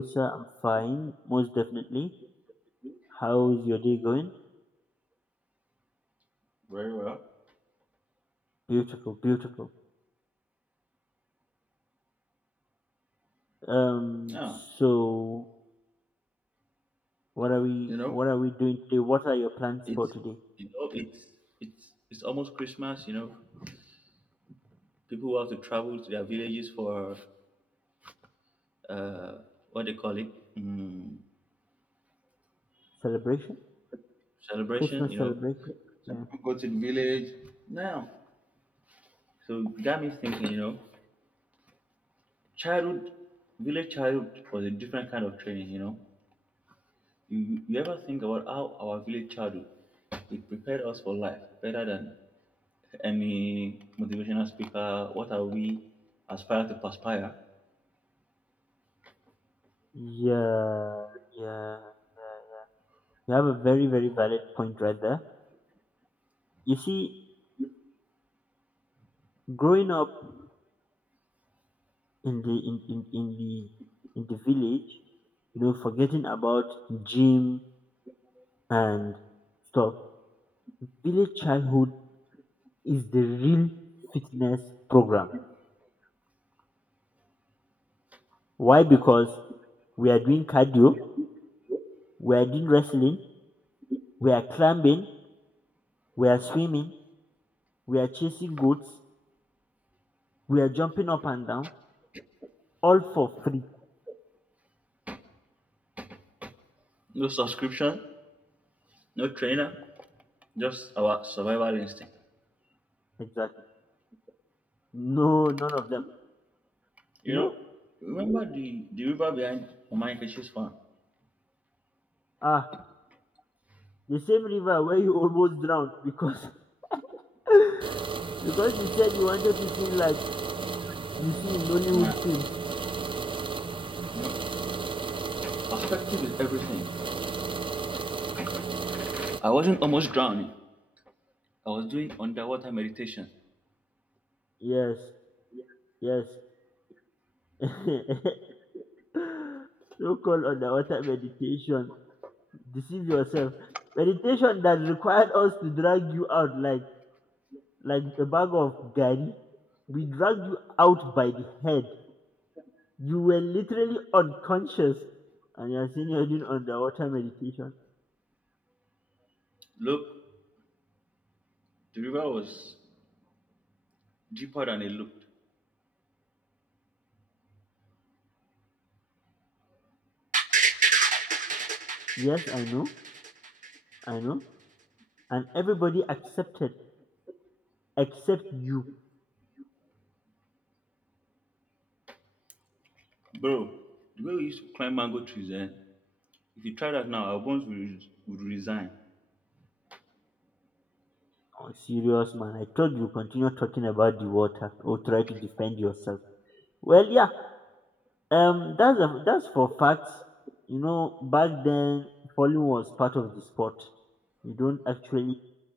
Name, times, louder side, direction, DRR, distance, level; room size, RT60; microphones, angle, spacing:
voice 1, 0.0-2.1 3.1-4.3 8.7-9.7 13.7-15.4 17.4-20.3 33.0-33.5 35.0-35.5 36.1-36.3 59.9-61.9 62.2-62.6 63.3-65.2 66.7-67.1 69.5-70.1 72.2-73.7 74.2-75.0 75.6-76.6 76.9-77.6 78.7-79.1 79.7-79.9 81.0-81.9 82.8-83.7 84.1-84.6 84.9-85.3 88.6-89.3 90.0-90.9 92.2-93.2 94.2-95.1 96.2-96.9 97.9-98.8 100.5-101.7 102.8-103.6 113.2-113.5 114.9-116.0 117.3-117.5 122.4-122.7 124.1-125.9 126.2-126.5 127.5-128.0 128.4-130.2 131.2-132.4 144.6-145.0 146.0-146.2 147.6-148.3 149.1-149.7 150.0-151.9 152.7-153.5 154.0-156.8 157.8-159.3 159.9-161.9 163.0-165.0 165.6-167.7 182.2-182.9 184.1-184.4 185.3-186.1 186.6-186.7 188.0-188.8 201.5-206.2 206.9-207.3 208.3-210.0 210.7-212.1 212.4-213.3 213.6-213.9 214.4-215.3, left 2 dB, 10° left, 5 dB, 0.9 m, -25 dB
voice 2, 6.7-7.2 14.3-14.6 17.9-18.2 19.9-20.0 20.6-21.2 21.6-24.0 25.1-27.2 28.0-28.1 28.9-29.4 29.7-30.3 30.6-31.2 34.4-35.4 35.6-35.7 36.1-36.2 36.4-37.3 37.7-38.1 39.5-40.8 42.6-43.0 43.6-46.0 47.3-49.7 50.1-52.1 53.0-55.8 56.3-57.3 67.6-67.7 78.4-78.5 90.9-91.3 91.7-91.8 93.9-94.0 102.1-102.2 104.1-104.2 105.1-105.2 106.0-106.5 107.1-108.0 109.2-109.8 110.6-112.1 115.9-116.1 117.2-117.5 118.0-120.7 130.8-130.9 131.9-132.2 134.1-134.4 135.4-137.1 137.9-138.0 138.3-140.5 141.7-143.3 145.5-145.6 148.7-148.8 153.1-153.4 157.5-157.6 166.0-166.1 169.8-170.1 171.9-172.7 174.3-175.1 193.3-193.7 194.2-195.7 196.6-198.9 199.9-200.0, right 1 dB, 5° right, 8 dB, 1.8 m, -32 dB
sound 1, 127.8-139.4, right 4 dB, 25° right, 1.0 m, -33 dB
sound 2, 180.3-183.3 183.6-183.7, right 4 dB, 40° right, 1.8 m, -25 dB
29.0 x 27.0 x 5.4 m, 1.1 s
cardioid pair, 90°, 20 cm